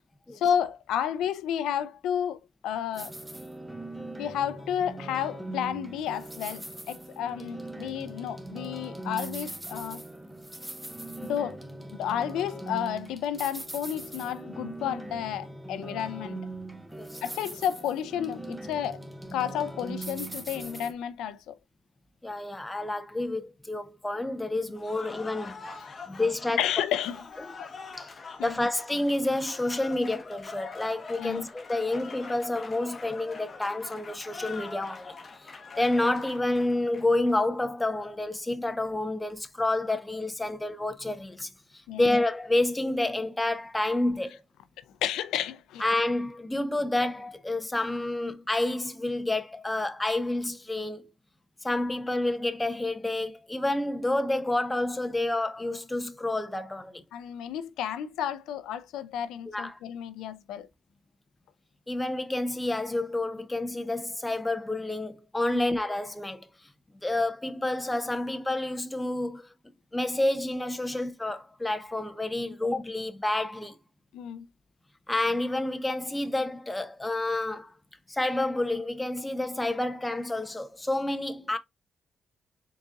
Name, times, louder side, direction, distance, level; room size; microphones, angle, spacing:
voice 1, 0.3-3.1 4.2-10.0 11.2-11.6 11.9-16.4 17.2-19.0 19.3-21.6 26.6-27.3 27.6-27.7 28.4-28.6 31.2-31.4 41.9-42.1 45.0-45.9 57.1-60.7 65.5-65.6 74.1-74.5, left 9 dB, 90° left, 0.4 m, -31 dB
sound 1, 2.9-20.9, right 2 dB, 10° right, 0.9 m, -40 dB
voice 2, 22.2-25.6 26.1-26.6 28.0-28.1 28.4-35.1 35.4-41.5 42.0-44.4 45.8-51.1 51.6-57.0 59.5-59.8 61.9-66.5 67.0-69.5 69.9-73.8 75.1-77.7 78.1-81.6, left 2 dB, 15° left, 0.6 m, -29 dB
Cheering / Applause, 24.7-37.3, left 4 dB, 45° left, 0.8 m, -44 dB
3.9 x 3.8 x 2.3 m
cardioid pair, 70°, 0 cm